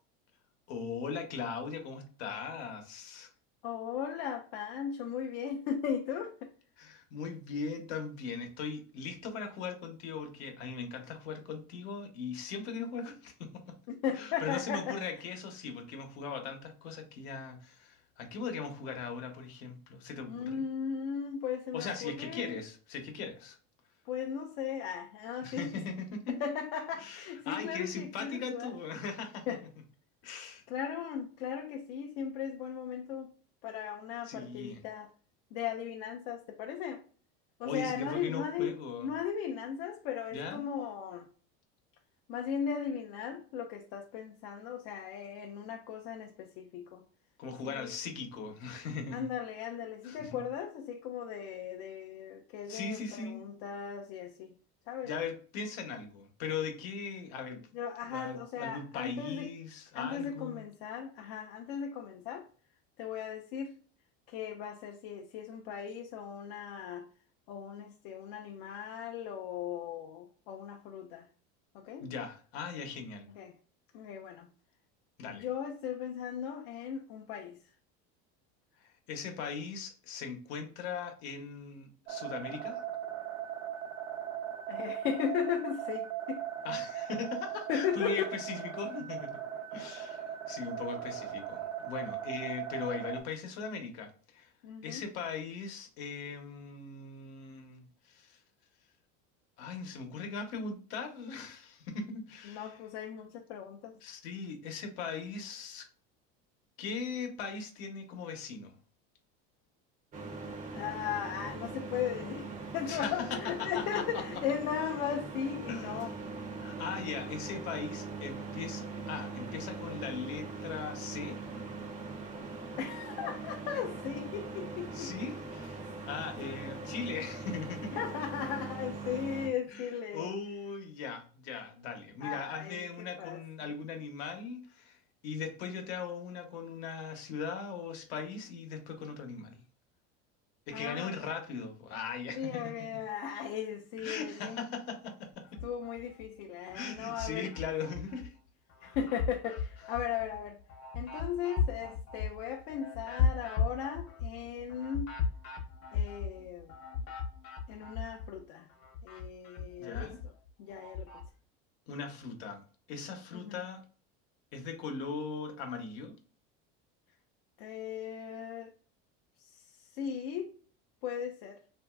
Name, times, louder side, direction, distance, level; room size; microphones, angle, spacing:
voice 1, 0.7-3.3 6.8-13.8 14.1-20.6 21.7-23.6 25.4-26.4 27.0-29.6 30.2-30.6 34.3-34.8 37.6-39.1 40.3-40.6 47.4-49.3 50.0-50.4 52.7-53.4 55.0-57.6 58.1-60.7 72.0-73.3 75.2-75.5 78.8-82.8 86.6-89.3 89.7-94.5 94.8-98.4 99.6-102.8 104.0-105.9 106.8-108.7 112.8-114.2 115.7-116.0 116.6-121.4 124.9-128.0 129.7-139.6 140.7-142.9 144.0-145.6 146.7-148.3 148.8-149.0 159.8-160.2 161.9-162.6 162.9-163.8 164.5-166.1, left 5 dB, 85° left, 0.8 m, -39 dB
voice 2, 3.6-6.5 13.9-15.0 20.3-22.6 24.1-25.8 26.3-28.8 29.5-29.6 30.7-33.3 33.6-35.1 35.5-37.0 37.6-41.3 42.3-47.0 47.6-47.9 49.1-54.5 54.9-55.1 57.7-59.5 59.9-62.5 63.0-63.8 64.3-67.1 67.5-71.3 71.7-72.1 73.3-73.5 73.9-74.5 75.3-77.6 84.7-86.4 87.7-88.4 94.6-95.0 102.4-103.9 110.7-116.1 122.8-125.3 128.0-130.3 132.2-132.9 133.2-133.4 140.7-141.3 142.4-144.6 145.6-147.5 148.8-150.6 150.9-155.1 155.9-156.7 157.7-158.7 159.0-160.2 160.6-161.1 163.3-163.6 167.6-168.7 169.4-170.6 171.0-171.6, left 8 dB, 70° left, 0.5 m, -37 dB
sound 1, 82.1-93.2, right 10 dB, 80° right, 0.8 m, -39 dB
sound 2, 110.1-129.5, right 4 dB, 25° right, 0.5 m, -41 dB
bf-fuckinaround, 145.4-146.3 146.7-148.3 148.7-158.4 158.7-161.3, left 5 dB, 50° left, 0.8 m, -36 dB
3.0 x 2.5 x 2.2 m
supercardioid pair, 130°, 31 cm